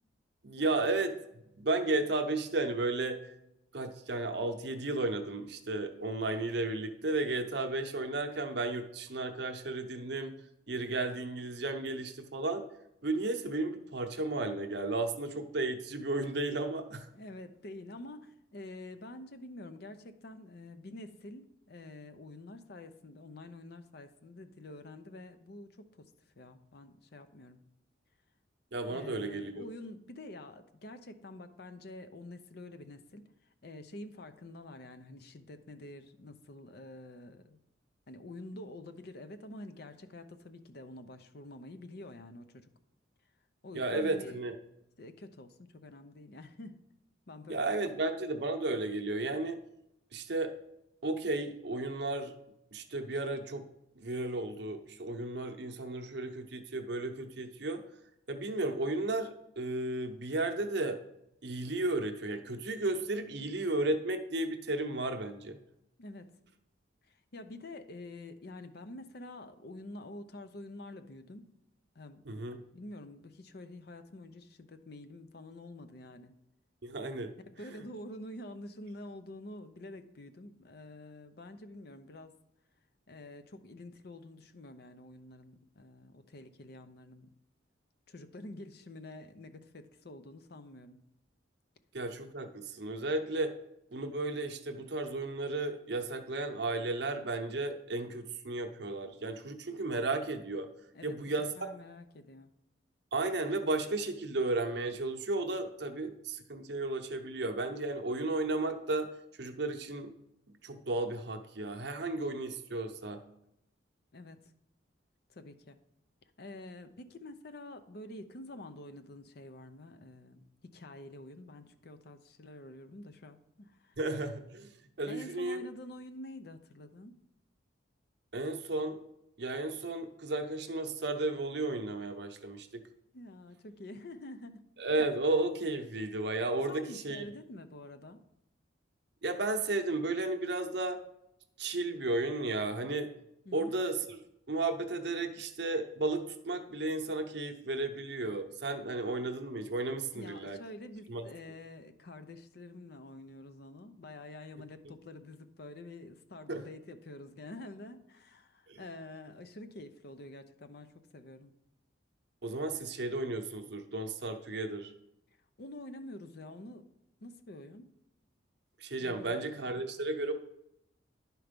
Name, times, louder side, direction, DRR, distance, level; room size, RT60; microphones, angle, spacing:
voice 1, 0.4-1.1 1.6-3.2 3.7-10.3 10.7-12.7 13.0-17.1 28.7-29.6 43.7-44.5 47.5-49.6 50.1-50.5 51.0-52.3 52.7-53.7 54.0-57.8 58.3-61.0 61.4-65.6 72.3-72.6 76.8-77.3 91.9-93.5 93.9-100.7 101.0-101.5 103.1-109.1 109.4-110.1 110.6-113.2 124.0-124.7 125.0-125.6 128.3-129.0 129.4-132.8 134.8-137.2 139.2-141.0 141.6-143.1 143.5-144.2 144.5-150.6 151.1-151.2 156.5-156.6 158.7-158.8 162.4-164.9 168.8-170.3, right 2 dB, 55° right, 5 dB, 0.8 m, -33 dB
voice 2, 17.1-26.1 26.4-27.6 28.9-33.3 33.6-37.6 38.1-42.7 43.6-44.4 45.0-46.8 47.3-48.0 66.0-66.3 67.1-71.5 71.9-72.2 72.7-76.3 77.4-82.3 83.1-87.3 88.1-91.0 100.9-102.5 114.1-114.4 115.3-115.8 116.4-124.0 125.1-127.1 133.1-134.6 136.6-138.2 143.5-143.7 150.1-161.5 165.6-166.8 167.2-167.9 169.0-169.8, left 1 dB, 50° left, 10 dB, 0.6 m, -48 dB
11.0 x 4.6 x 5.2 m, 0.83 s
head